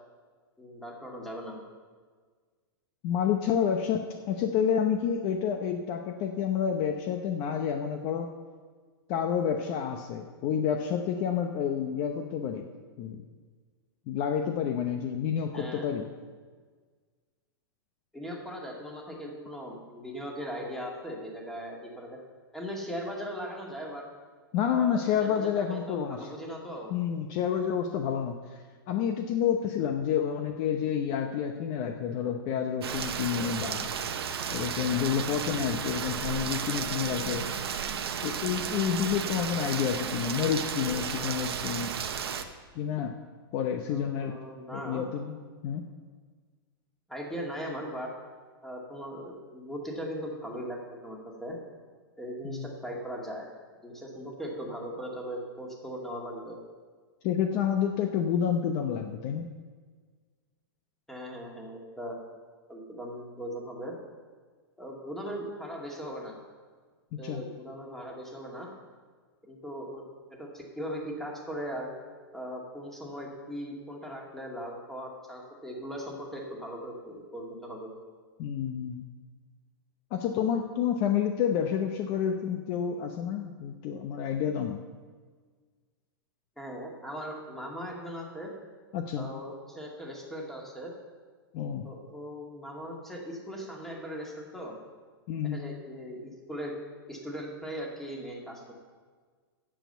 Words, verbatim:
দাঁড় করানো যাবে না। মালিক ছাড়া ব্যবসা? আচ্ছা তাহলে আমি কি ওইটা এই টাকাটা কি আমরা ব্যবসাতে না যায়, মনে করো কারো ব্যবসা আছে, ওই ব্যবসা থেকে আমরা এই ইয়া করতে পারি, উম, লাগাইতে পারি, মানে যে বিনিয়োগ করতে হ্যাঁ, পারি? বিনিয়োগ করা যায়। তোমার মাথায় কি কোনো বিনিয়োগের আইডিয়া আছে যে জায়গায় ই করা যায়? এমনি শেয়ার বাজারে লাগানো যায়, বাট না না না না, শেয়ার শেয়ার বাজারে বাজারটা আমি এখন তো তো ভালো বুঝি না তো। হম শেয়ার বাজারের অবস্থা ভালো না। আমি এটা চিন্তা করতেছিলাম যে অনেকে যে ইয়া টিয়া কিনে রাখে, ধরো পেঁয়াজ রসুন কিনে বা এরকম যেগুলো পচে না আর কি, এরকম সামগ্রী কিনে কিনে রাখে। তো এই এই দিকে তোমার কোনো আইডিয়া আছে কিনা? মরিচ কিনে, শুকনো মরিচ কিনে কিনা পরে সিজনের উম, না, ইয়া থেকে। হ্যাঁ। আইডিয়া নাই আমার, বাট তোমার বুদ্ধিটা কিন্তু ভালোই লাগতেছে আমার কাছে। এই হুম। জিনিসটা ট্রাই করা যায়। জিনিসটা সম্পর্কে একটু ভালো করে তবে খোঁজ খবর নেওয়া লাগবে। সেক্ষেত্রে আমাদের তো একটা গুদাম টুদাম লাগবে, তাই না? হ্যাঁ হ্যাঁ হ্যাঁ, একটা গুদাম প্রয়োজন হবে। আহ, গুদামের ভাড়া বেশি হবে না। আচ্ছা। আহ, গুদামের ভাড়া বেশি হবে না, কিন্তু উম, এটা হচ্ছে কিভাবে কি কাজ করে আর আহ, কোন সময় কি কোনটা রাখলে লাভ হওয়ার চান্স আছে, এগুলা সম্পর্কে একটু ভালো করে খোঁজ খবর নিতে হবে। হম। আচ্ছা, তোমার তোমার ফ্যামিলিতে ব্যবসা ব্যবসা করে এরকম কেউ আছে না? একটু আমার আইডিয়া দাও না। হ্যাঁ, আমার মামা একজন আছে। আচ্ছা। আহ, ওর হচ্ছে একটা রেস্টুরেন্ট আছে। ও। তো ও মামা হচ্ছে স্কুলের সামনে একবারে রেস্টুরেন্ট তো, হুম দেখা হুম। যায় এই স্কুলের স্টুডেন্টরাই আর কি মেইন কাজ করে।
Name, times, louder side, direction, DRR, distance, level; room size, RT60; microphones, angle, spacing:
voice 1, 0.6-1.6 15.5-15.9 18.1-22.2 22.5-24.0 24.6-26.9 43.9-45.0 47.1-48.1 48.6-51.6 52.2-53.5 53.8-56.6 61.1-62.2 62.7-63.9 64.8-66.3 67.2-68.7 69.4-70.0 70.3-71.9 72.3-77.9 86.6-88.5 89.2-90.9 91.8-94.8 95.4-96.7 97.1-98.7, equal, 5° left, -1 dB, 2.1 m, -39 dB
voice 2, 3.0-8.3 9.1-12.7 13.0-13.2 14.1-16.1 24.5-26.3 26.9-28.4 28.9-33.9 34.5-37.5 38.2-41.9 42.7-43.1 43.5-44.3 44.7-45.4 45.6-45.8 52.4-52.7 57.2-59.5 67.2-67.4 78.4-79.0 80.1-84.8 88.9-89.3 91.5-91.9 95.3-95.6, left 8 dB, 40° left, 5 dB, 0.7 m, -29 dB
Rain, 32.8-42.4, right 7 dB, 85° right, 0.9 m, -33 dB
8.8 x 7.2 x 8.0 m, 1.5 s
hypercardioid pair, 130°, 13 cm